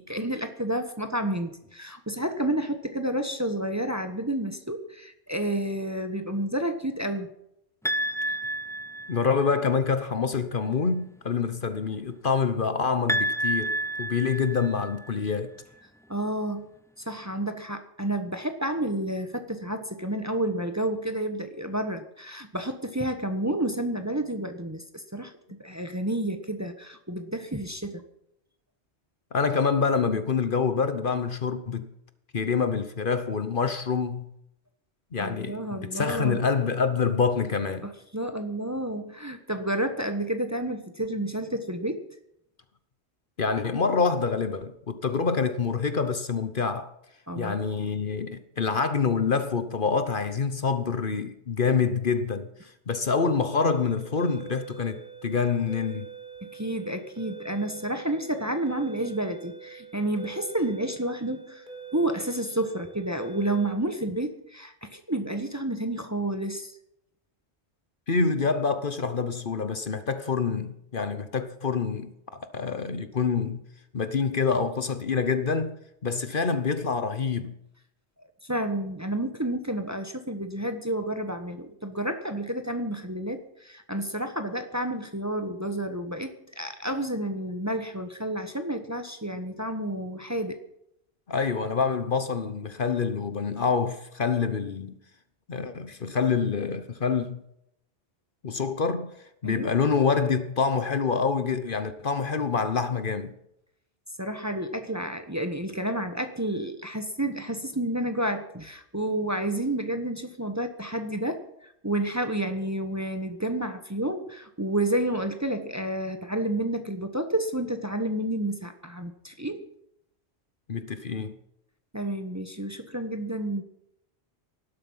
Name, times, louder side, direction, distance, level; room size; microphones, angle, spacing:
voice 1, 0.0-7.3 16.1-16.7 17.0-28.0 35.2-36.4 37.8-42.1 47.3-47.5 56.4-61.6 61.9-66.7 78.4-90.6 99.4-99.7 104.2-119.7 121.9-123.6, right 1 dB, 15° right, 1.1 m, -30 dB
sound 1, 7.9-9.5 13.1-15.1, equal, 5° left, 0.5 m, -29 dB
voice 2, 9.1-15.5 29.3-31.9 32.3-34.3 35.1-37.9 43.4-46.9 47.3-52.5 52.9-56.1 68.1-73.6 73.9-75.8 76.0-77.5 91.3-95.0 95.5-97.4 98.4-99.2 99.4-103.3 120.7-121.3, left 5 dB, 50° left, 1.1 m, -26 dB
sound 2, 53.5-63.8, right 6 dB, 45° right, 2.8 m, -44 dB
18.0 x 12.0 x 5.6 m
omnidirectional pair, 1.2 m